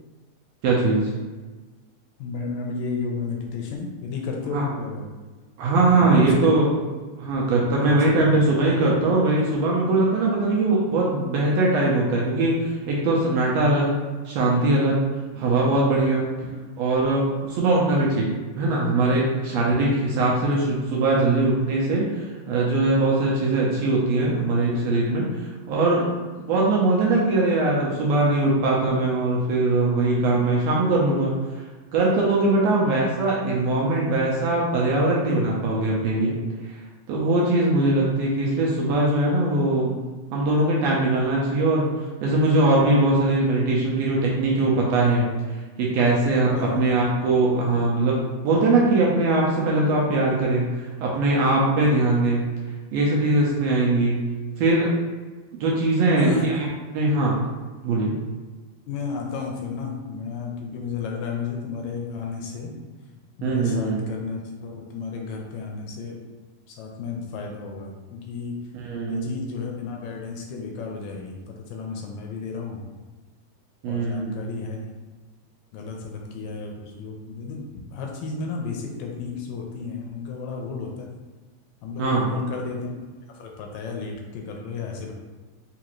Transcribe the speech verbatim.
क्या चीज? मैं ये योग मेडिटेशन ये नहीं करते हो हाँ आप? हाँ हाँ, ये तो सुबह हाँ करता, मैं वही टाइम पे सुबह ही करता हूँ। वही सुबह मेरे को लगता है ना, पता नहीं क्यों बहुत बेहतर टाइम होता है, क्योंकि एक तो सन्नाटा अलग, शांति अलग, हवा बहुत बढ़िया, और सुबह उठना भी ठीक है ना, हमारे शारीरिक हिसाब से भी सु- सुबह जल्दी उठने से अ, जो है बहुत सारी चीजें अच्छी होती हैं हमारे शरीर में। और बहुत लोग बोलते हैं ना कि अरे यार सुबह नहीं उठ पाता मैं, और फिर वही काम मैं शाम को कर लूंगा। कर तो लोगे बेटा, वैसा इन्वायरमेंट, वैसा पर्यावरण नहीं बना पाओगे अपने लिए। तो वो चीज मुझे लगती है कि इसलिए सुबह जो है ना वो हम दोनों के टाइम निकालना चाहिए। और जैसे मुझे और भी बहुत सारे मेडिटेशन की जो टेक्निक है वो पता है कि कैसे अपने आप को, हाँ मतलब बोलते हैं ना कि अपने आप से पहले तो आप प्यार करें, अपने आप पे ध्यान दें, ये सब चीजें इसमें आएंगी। फिर जो चीजें हैं मैं कि आप अपने, हाँ बोलिए। मैं आता हूँ फिर ना। मैं क्योंकि मुझे लग रहा है मुझे तुम्हारे आने से, ये स्टार्ट हम्म करने से और तुम्हारे घर पे आने से साथ में फ़ायदा होगा, क्योंकि ये हम्म चीज़ जो है बिना गाइडेंस के बेकार हो जाएगी। पता चला मैं समय भी दे रहा हूँ और हम्म जानकारी है नहीं, गलत सलत किया या कुछ जो मतलब हर चीज़ में ना बेसिक टेक्निक्स जो होती हैं उनका बड़ा रोल होता है। हम लोग हाँ इग्नोर हाँ कर देते हैं, क्या फ़र्क पड़ता है यार, लेट के कर लो या ऐसे कर लो।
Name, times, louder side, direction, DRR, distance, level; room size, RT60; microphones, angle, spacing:
voice 1, 0.6-1.1 4.5-4.6 5.6-6.7 7.2-13.9 14.2-15.0 15.4-16.2 16.8-18.3 18.6-22.1 22.5-25.3 25.7-26.1 26.5-31.3 31.9-36.3 37.1-40.0 40.3-41.8 42.2-45.2 45.8-52.4 52.9-54.2 54.6-54.9 55.6-56.7 56.9-57.4 57.8-58.1 63.4-64.0 68.7-69.3 73.8-74.4 82.0-82.3, right 2 dB, 75° right, -4 dB, 1.6 m, -21 dB
voice 2, 2.2-5.0 5.9-6.6 7.8-8.8 16.4-16.5 46.5-46.8 56.0-56.5 58.9-62.7 63.4-66.2 66.7-68.5 69.1-72.8 73.9-74.8 75.7-81.1 81.8-82.9 83.4-85.1, left 4 dB, 80° left, 0 dB, 1.8 m, -32 dB
4.8 x 2.5 x 3.0 m, 1.3 s
omnidirectional pair, 3.4 m